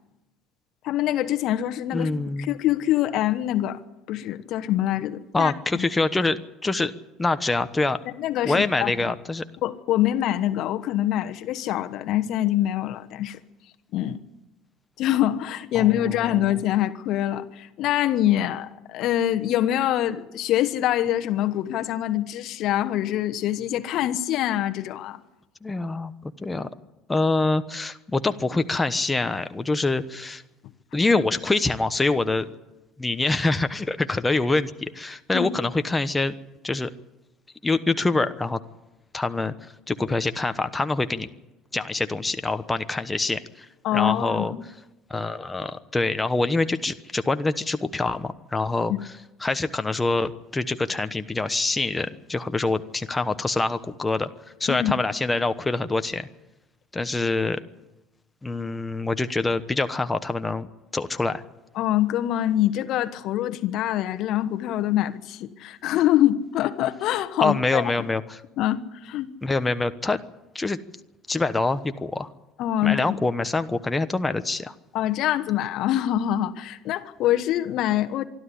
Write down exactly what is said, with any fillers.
他们那个之前说是那个什么 嗯，Q Q Q M 那个不是叫什么来着的，那啊，Q Q Q 就是就是钠值呀，对呀，那个我也是比较贵，买那个呀，但是我我没买那个，我可能买的是个小的，但是现在已经没有了，但是嗯，就也没有赚很多哦，钱，还亏了。那你呃有没有学习到一些什么股票相关的知识啊，或者是学习一些看线啊这种啊？对呀，不对呀，呃，我倒不会看线，哎，我就是因为我是亏钱嘛，所以我的理念可能有问题，但是我可能会看一些就是 You YouTuber，然后他们对股票一些看法，他们会给你讲一些东西，然后帮你看一些线，然后哦，呃对，然后我因为就只只关注那几只股票嘛，然后还是可能说对这个产品比较信任，就好比说我挺看好特斯拉和谷歌的，虽然他们俩现在让我亏了很多钱，但是嗯，我就觉得比较看好他们能走出来。哦，哥们，你这个投入挺大的呀，这两个股票我都买不起，好哦，贵没有没有没有啊！没有没有没有，它就是几百刀一股，哦，那买两股买三股肯定还都买得起啊。哦这样子买啊，好好好。那我是买我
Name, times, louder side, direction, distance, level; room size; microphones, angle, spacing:
voice 1, 0.8-2.1 2.4-3.8 4.1-5.5 8.2-9.1 9.6-13.4 13.9-14.2 15.0-25.2 35.3-35.5 43.8-44.6 48.9-49.0 54.7-54.9 61.8-67.9 68.6-69.3 72.6-73.2 74.9-78.2, left 13 dB, 65° left, 1.2 m, -24 dB
voice 2, 1.9-2.6 5.3-6.9 7.2-8.0 8.4-9.4 15.7-15.8 25.6-26.1 26.4-26.7 27.1-30.4 30.9-32.5 33.0-36.3 36.6-36.9 37.6-38.6 39.1-41.3 41.7-44.5 45.1-48.9 49.4-54.3 54.6-56.3 56.9-57.6 58.4-61.4 67.4-68.4 69.4-70.2 70.5-70.8 71.3-72.3 72.8-74.7, left 3 dB, 15° left, 1.0 m, -25 dB
24.5 x 12.5 x 10.0 m
supercardioid pair, 105°, 0 cm